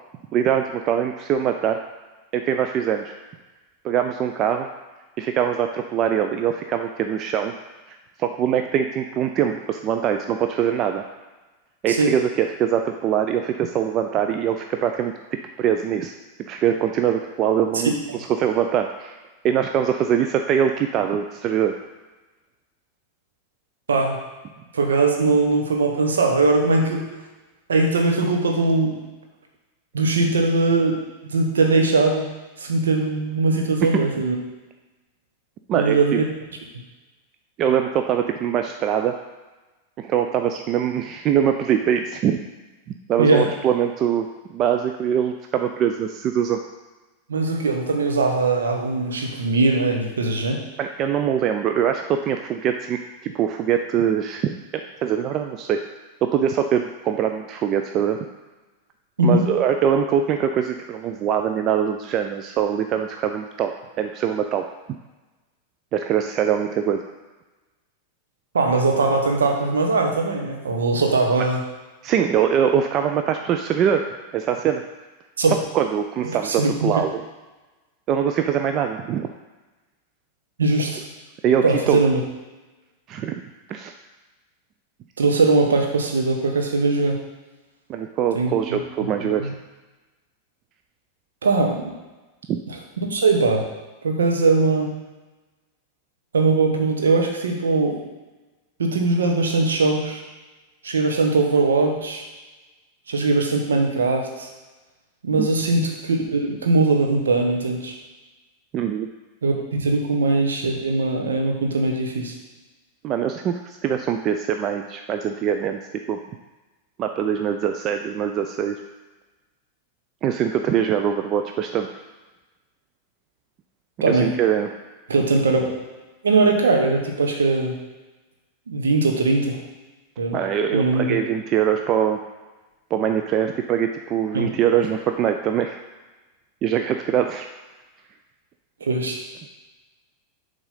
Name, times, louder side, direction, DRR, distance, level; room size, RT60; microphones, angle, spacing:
voice 1, 0.3-1.8 2.3-3.1 3.8-4.7 5.2-7.5 7.9-11.0 11.8-15.1 15.6-16.1 16.5-19.2 19.4-21.8 33.8-34.1 35.7-36.2 37.6-39.2 40.0-42.4 43.1-46.6 50.8-55.8 56.2-58.2 59.2-64.7 65.9-67.0 71.4-71.5 72.0-74.8 75.7-77.2 78.1-79.3 81.4-82.0 83.1-83.4 83.7-83.9 87.9-89.5 92.5-92.6 105.4-105.5 108.7-109.1 113.0-116.2 117.0-118.8 120.2-121.9 124.1-124.7 130.3-132.2 132.9-135.8 136.6-137.5, right 9 dB, 35° right, 5 dB, 0.4 m, -23 dB
voice 2, 23.9-24.2 24.7-27.1 27.7-29.0 29.9-31.0 31.3-32.3 32.6-34.3 35.7-36.2 43.2-43.5 47.3-50.6 59.2-59.5 68.5-71.6 75.4-75.5 76.4-76.9 80.6-81.0 81.6-82.2 85.2-87.2 88.3-88.8 89.4-89.5 91.4-91.9 92.7-92.8 93.1-93.7 94.0-94.9 96.3-98.0 98.8-100.2 100.8-102.2 103.1-104.5 105.2-107.9 109.4-112.3 124.0-124.3 125.1-125.6 126.2-127.7 128.7-129.6 130.2-130.4 130.7-131.1 134.3-134.5 138.8-139.2, right 3 dB, 70° right, 2 dB, 1.0 m, -20 dB
7.0 x 3.7 x 5.4 m, 1.2 s
figure-of-eight pair, 90°, 0 cm